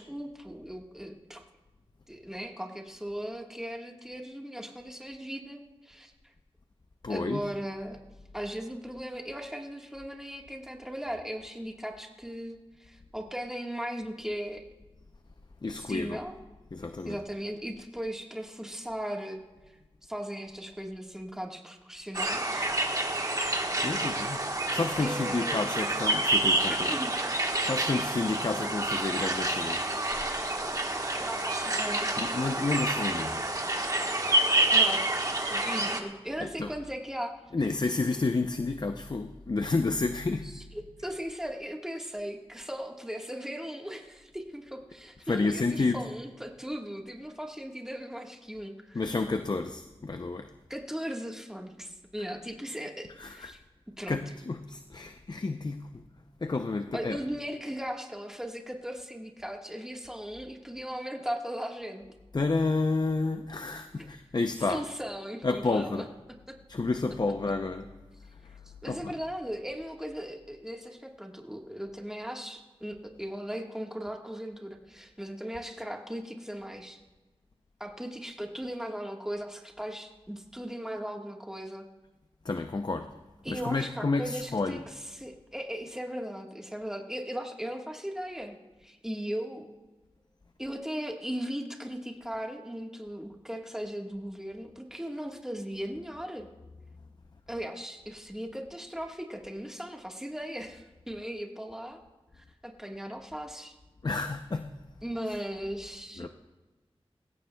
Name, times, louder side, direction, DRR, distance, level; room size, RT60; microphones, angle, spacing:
voice 1, 0.0-1.4 2.1-6.1 7.1-8.0 8.3-14.6 15.9-16.4 17.0-22.7 25.0-25.6 26.8-27.1 31.2-32.1 34.7-35.0 35.5-37.3 40.4-49.0 50.7-53.6 53.9-54.2 56.9-62.1 64.0-64.1 64.7-66.1 66.5-66.6 68.8-77.0 77.8-81.9 83.4-89.7 90.6-96.5 97.5-102.0 102.3-103.7 105.0-106.3, equal, 5° right, 1 dB, 1.5 m, -38 dB
voice 2, 7.0-7.5 15.6-16.2 16.7-17.2 23.8-24.4 24.7-26.9 27.6-29.9 32.2-33.4 36.4-36.7 37.5-40.5 45.2-46.1 48.9-50.5 53.2-53.5 54.1-56.0 56.4-57.2 62.3-64.8 65.4-66.1 66.7-67.9 68.4-68.5 68.9-69.1 82.4-83.1 83.5-84.8 104.0-104.8 106.2-106.3, left 3 dB, 45° left, 7 dB, 0.5 m, -30 dB
sound 1, 22.1-36.0, right 2 dB, 35° right, 1.2 m, -28 dB
20.0 x 16.5 x 2.2 m, 1.2 s
wide cardioid pair, 70°, 10 cm